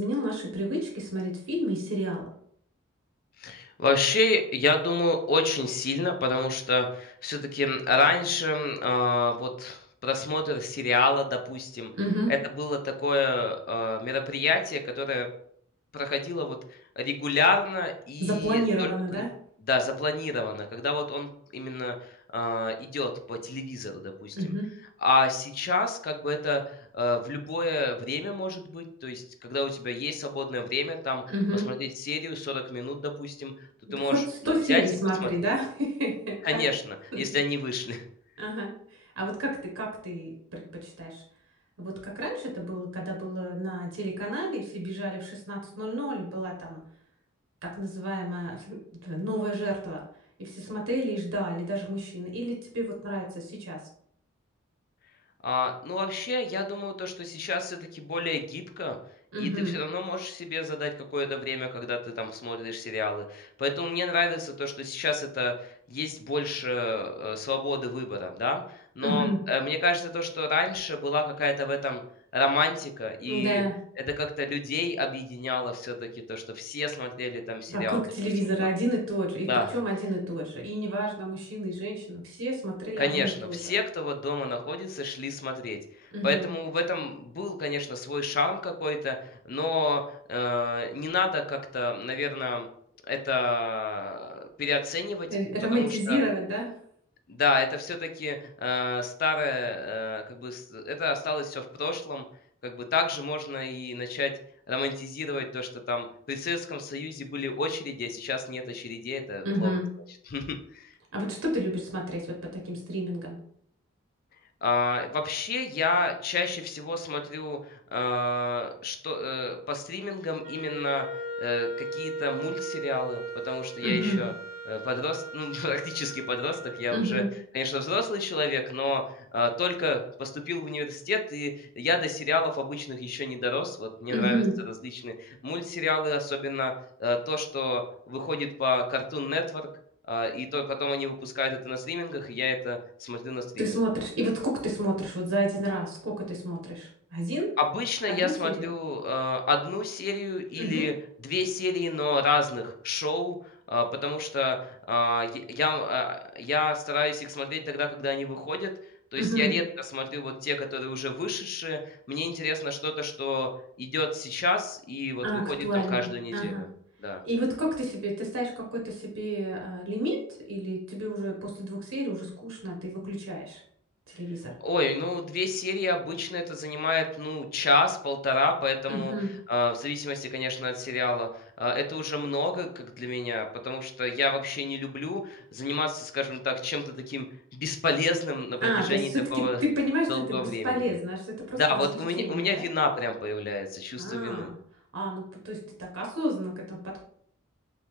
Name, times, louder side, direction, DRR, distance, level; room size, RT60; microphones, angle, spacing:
voice 1, 0.0-2.3 12.0-12.3 18.2-19.3 24.3-24.7 31.3-31.7 34.0-36.6 37.1-37.2 38.4-38.7 39.2-41.2 41.8-46.8 47.6-50.0 50.4-53.8 59.3-59.8 69.0-69.4 73.3-73.8 77.7-83.7 86.1-86.5 95.3-96.7 109.4-109.9 111.1-113.4 123.8-124.2 126.9-127.3 134.1-134.5 143.6-147.5 148.1-148.7 150.6-150.9 159.1-159.5 165.2-166.7 167.2-170.2 170.5-173.6 174.1-174.5 178.9-179.3 188.6-192.6 194.0-194.6 194.9-197.0, right 1 dB, 80° right, 0 dB, 0.8 m, -30 dB
voice 2, 3.4-11.9 12.3-15.3 15.9-19.2 19.7-24.5 25.0-31.2 31.5-33.5 33.9-34.8 35.2-35.5 36.4-38.0 55.4-59.0 59.4-72.0 72.3-73.6 74.2-78.0 79.5-79.7 83.0-92.7 93.1-95.3 95.7-96.2 97.3-102.2 102.6-104.3 104.7-109.7 110.3-110.9 114.6-121.0 121.4-124.3 124.7-127.2 127.5-136.7 137.0-139.7 140.1-143.8 147.6-150.9 151.2-153.4 153.7-158.7 159.1-159.6 159.9-163.5 163.8-166.7 167.0-167.2 174.6-179.1 179.5-187.2 187.5-189.6 190.1-191.0 191.6-194.5, left 3 dB, 45° left, 7 dB, 0.4 m, -29 dB
Wind instrument woodwind instrument, 120.4-126.9, right 2 dB, 35° right, 0.5 m, -37 dB
3.4 x 2.7 x 2.9 m, 0.64 s
head